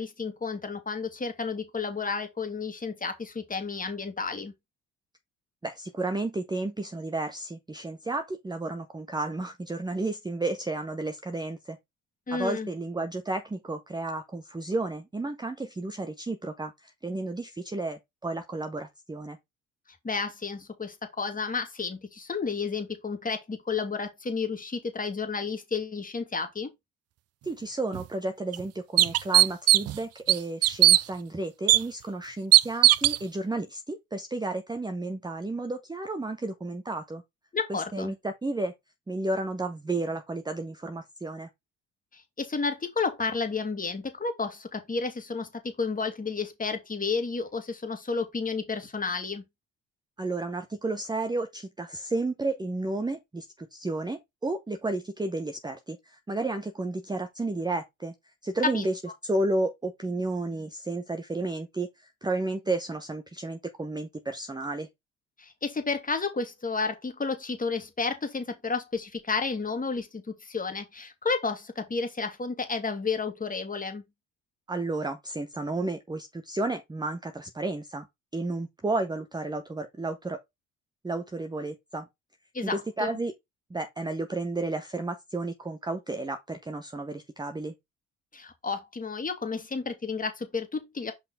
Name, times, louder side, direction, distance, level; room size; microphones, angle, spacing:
voice 1, 0.0-4.5 12.3-12.7 20.0-26.7 37.5-38.2 42.1-49.4 58.6-58.9 65.4-74.0 82.5-83.1 88.3-91.1, left 4 dB, 25° left, 2.0 m, -31 dB
voice 2, 5.6-11.8 12.3-19.4 27.4-37.2 37.7-38.7 39.1-41.5 50.2-58.1 58.4-64.9 74.7-78.1 78.3-80.4 81.0-82.1 82.6-83.3 83.7-87.7, right 2 dB, 10° right, 0.8 m, -32 dB
sound 1, 27.9-28.0 28.5-28.6 29.0-30.0 30.3-31.0 31.7-31.8 32.5-33.2, right 14 dB, 45° right, 0.4 m, -18 dB
5.4 x 4.3 x 4.0 m
hypercardioid pair, 60°, 34 cm